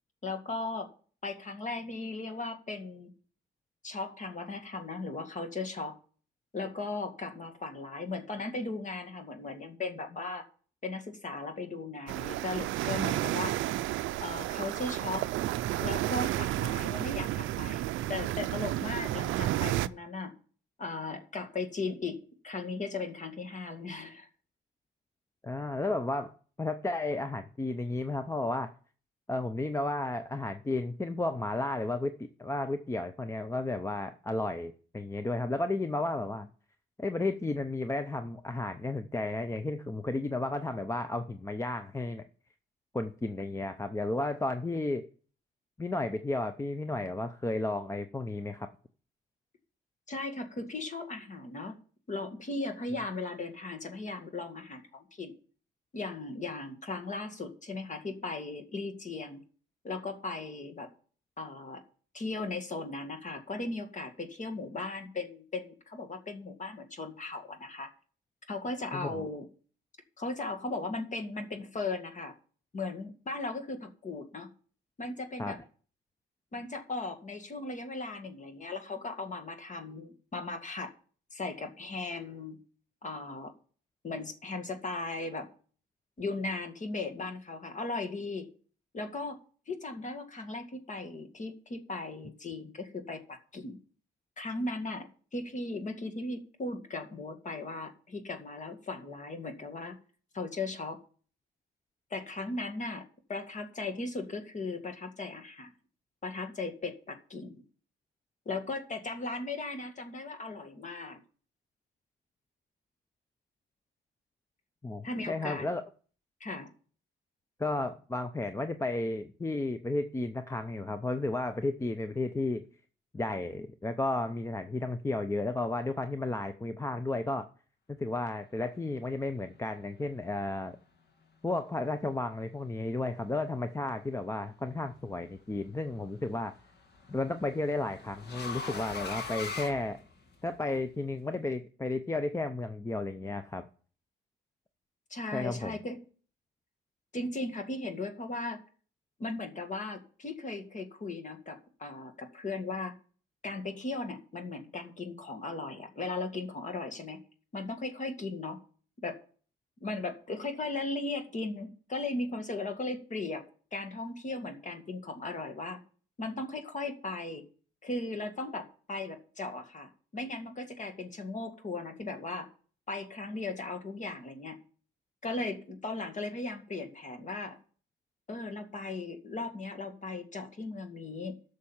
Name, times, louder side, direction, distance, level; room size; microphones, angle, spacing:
voice 1, 0.2-0.9 1.2-3.1 3.8-6.0 6.5-10.4 10.8-13.6 14.2-15.3 15.8-20.3 20.8-22.2 22.4-24.3 50.1-51.8 52.1-55.3 55.9-59.4 59.8-60.9 61.4-61.8 62.1-67.9 68.5-69.5 70.2-72.3 72.7-74.5 75.0-75.6 76.5-80.9 81.3-82.6 83.0-83.5 84.0-85.5 86.2-88.5 88.9-89.4 89.7-93.8 94.4-100.0 100.3-101.0 102.1-105.7 106.2-107.6 108.5-111.2 115.0-115.7 116.4-116.7 145.1-146.0 147.1-148.6 149.2-152.9 153.4-157.2 157.5-158.6 159.0-159.2 159.8-163.4 163.7-165.8 166.2-167.4 167.8-172.5 172.9-174.6 175.2-177.6 178.3-181.4, left 3 dB, 40° left, 2.0 m, -37 dB
sound 1, 12.1-19.9, right 15 dB, 80° right, 0.4 m, -31 dB
voice 2, 25.4-26.3 26.6-28.7 29.3-36.5 37.0-42.3 42.9-45.0 45.8-48.7 68.9-69.2 75.4-75.6 114.8-115.8 117.6-122.6 123.1-127.5 127.9-130.8 131.4-136.5 137.1-140.0 140.4-143.7 145.3-145.8, left 2 dB, 15° left, 0.6 m, -33 dB
sound 2, 134.6-135.1 136.6-140.5, left 4 dB, 55° left, 1.9 m, -40 dB
11.5 x 6.6 x 7.2 m
cardioid pair, 90°, 20 cm